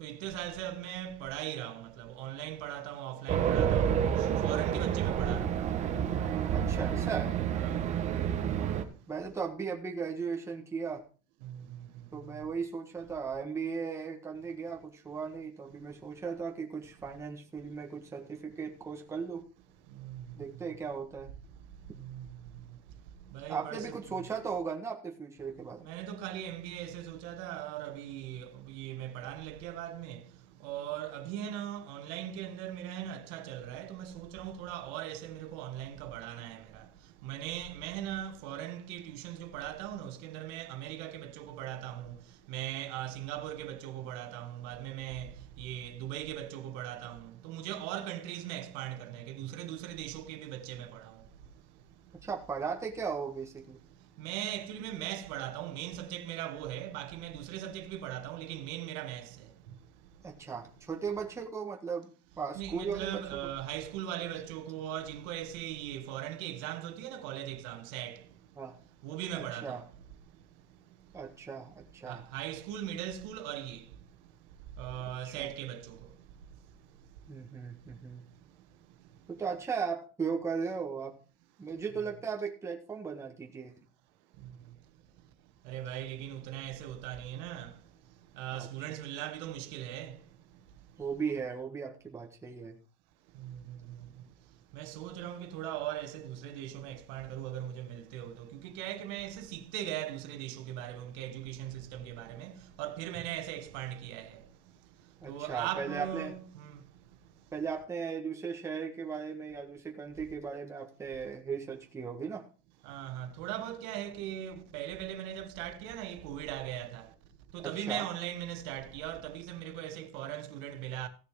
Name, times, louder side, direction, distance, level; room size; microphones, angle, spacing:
voice 1, 0.0-4.1 4.4-5.5 7.5-8.3 11.4-11.6 20.0-20.2 22.0-22.3 23.3-24.3 25.9-30.2 30.6-36.8 37.2-42.1 42.5-45.3 45.6-51.2 54.2-59.3 62.5-68.2 69.0-69.8 72.1-73.8 74.8-76.0 85.7-87.7 88.4-90.1 93.4-93.5 94.7-102.5 102.8-104.4 105.3-106.8 112.8-117.1 117.5-121.1, right 12 dB, 85° right, 1.5 m, -39 dB
Race car auto racing, 3.3-8.8, right 9 dB, 35° right, 1.2 m, -29 dB
voice 2, 6.5-7.3 9.1-11.0 12.1-19.5 20.4-21.4 23.5-25.8 52.2-53.8 60.2-62.1 62.4-63.4 68.6-68.8 69.3-69.8 71.1-72.2 75.2-75.5 77.3-78.2 79.3-81.2 81.6-83.7 88.5-88.7 91.0-92.7 105.2-106.3 107.5-112.4 117.6-118.1, right 6 dB, 15° right, 1.6 m, -37 dB
16.0 x 6.6 x 4.8 m
cardioid pair, 180°, 21 cm